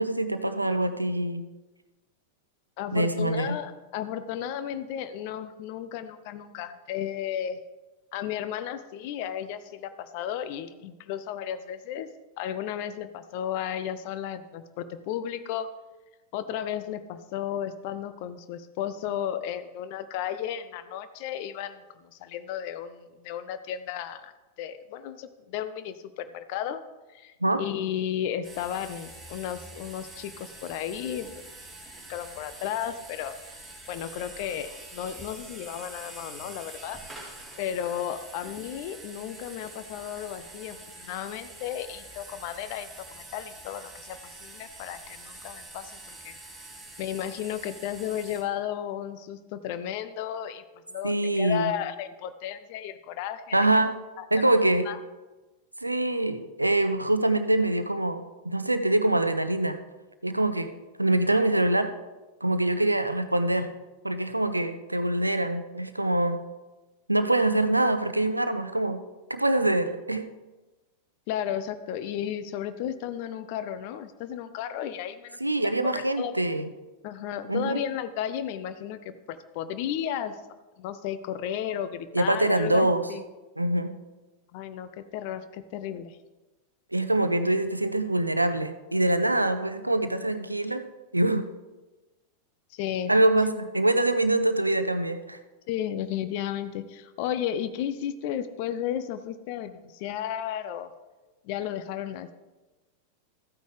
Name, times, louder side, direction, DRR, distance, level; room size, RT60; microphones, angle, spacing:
voice 1, 0.0-1.4 2.9-3.6 27.4-27.6 51.0-51.7 53.5-54.0 54.3-54.9 55.8-59.8 60.2-60.7 61.0-61.9 62.4-63.7 64.0-66.4 67.1-69.0 69.3-70.3 75.4-76.7 77.5-77.8 82.1-83.0 83.6-83.9 86.9-90.9 91.1-91.4 93.1-95.4, right 1 dB, 85° right, 10 dB, 0.6 m, -24 dB
voice 2, 2.8-7.6 8.1-12.1 12.4-15.7 16.3-21.8 22.2-24.3 24.6-26.8 27.1-31.4 32.1-33.3 33.9-37.0 37.6-46.4 47.0-50.6 50.9-53.6 54.2-54.3 54.8-55.0 71.3-75.4 75.8-76.3 77.0-80.4 80.8-83.2 84.5-86.2 92.7-93.1 95.7-100.9 101.4-102.3, left 10 dB, 45° left, 12 dB, 0.6 m, -34 dB
sound 1, 28.4-48.4, right 2 dB, 5° right, 3.6 m, -45 dB
13.5 x 9.1 x 3.3 m, 1.2 s
figure-of-eight pair, 90°, 0 cm